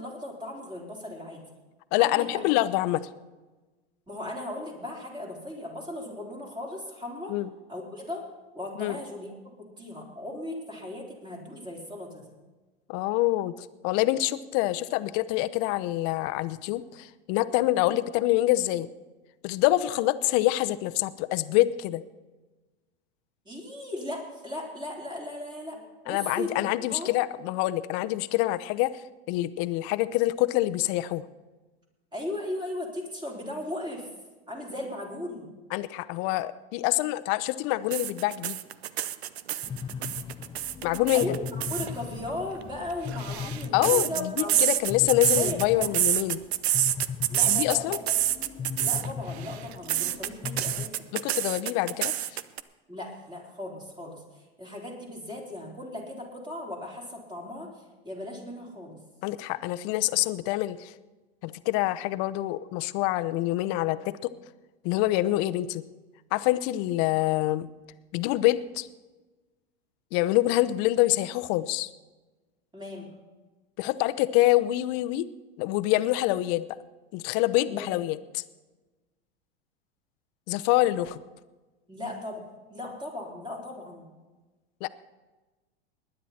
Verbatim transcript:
الاخضر طعمه غير البصل العادي. آه، لا انا بحب الاخضر عامه. ما هو انا هقول لك بقى حاجه اضافيه، بصله صغنونه خالص حمراء مم. او بيضه مم. وقطعيها جوليان وحطيها، عمرك في حياتك ما هتدوقي زي السلطه دي. اه والله يا بنتي، شفت شفت قبل كده طريقه كده على ال- على اليوتيوب، انها بتعمل، اقول لك بتعمل الرنجه ازاي. بتضربها في الخلاط تسيحها ذات نفسها، بتبقى سبريد كده. ايه لا لا لا لا لا لا لا، انا بقى عندي بصي انا عندي مشكله، بيبقى ما هقول لك انا عندي مشكله مع الحاجه اللي الحاجه كده، الكتله اللي بيسيحوها. ايوه ايوه ايوه، التكستشر بتاعه مقرف، عامل زي المعجون. عندك حق. هو في اصلا تع- شفتي المعجون اللي بيتباع جديد، معجون ايوه، رنجه. معجون الكافيار بقى ومعجون اه البيتزا جديد كده، ومعجون كان لسه نازل كفايه. فايرال من يومين. لا لا تحبيه لا اصلا؟ لا لا طبعا، لا طبعا، ما بيختلطش بيه اساسا. ممكن تجربيه بعد كده. لا لا خالص خالص، الحاجات دي بالذات يعني كل كده قطع وابقى حاسه بطعمها، يا بلاش منها خالص. عندك حق. انا في ناس اصلا بتعمل، كان في كده حاجه برضو مشروع من يومين على التيك توك، ان هما بيعملوا ايه يا بنتي؟ عارفه انت ال- بيجيبوا البيض، يعملوه بالهاند بلندر، يسيحوه خالص، تمام. بيحطوا عليه كاكاو وي وي وي، وبيعملوا حلويات بقى. متخيله بيض بحلويات؟ زفاره للركب. لا طبعا لا طبعا لا طبعا. لا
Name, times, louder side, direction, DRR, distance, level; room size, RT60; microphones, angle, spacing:
voice 1, 0.0-1.4 2.0-2.4 4.1-7.3 7.7-8.2 8.5-12.2 23.5-27.1 32.1-34.1 34.5-35.5 41.1-44.7 45.2-46.0 47.3-48.1 48.8-51.1 52.9-57.7 58.0-59.0 72.7-73.1 77.7-77.9 81.9-82.4 82.7-84.0, left 1 dB, 15° right, -1 dB, 4.0 m, -37 dB
voice 2, 1.9-3.1 7.3-7.5 8.8-9.0 12.9-13.5 13.8-18.9 19.4-22.0 26.1-28.9 29.3-31.2 35.7-38.6 40.8-41.3 43.7-46.4 47.4-48.0 51.1-52.4 59.2-60.9 61.4-64.3 64.8-65.8 66.3-67.7 68.1-68.9 70.1-71.9 73.8-75.3 75.6-76.7 77.1-78.4 80.5-81.2 84.8-84.9, left 16 dB, 50° left, 14 dB, 0.8 m, -26 dB
sound 1, 37.9-41.9 42.9-49.1 49.4-52.6, right 12 dB, 85° right, 0.8 m, -27 dB
sound 2, 39.6-50.9, left 7 dB, 15° left, 0.7 m, -38 dB
20.0 x 10.0 x 4.3 m, 1.2 s
hypercardioid pair, 115°, 31 cm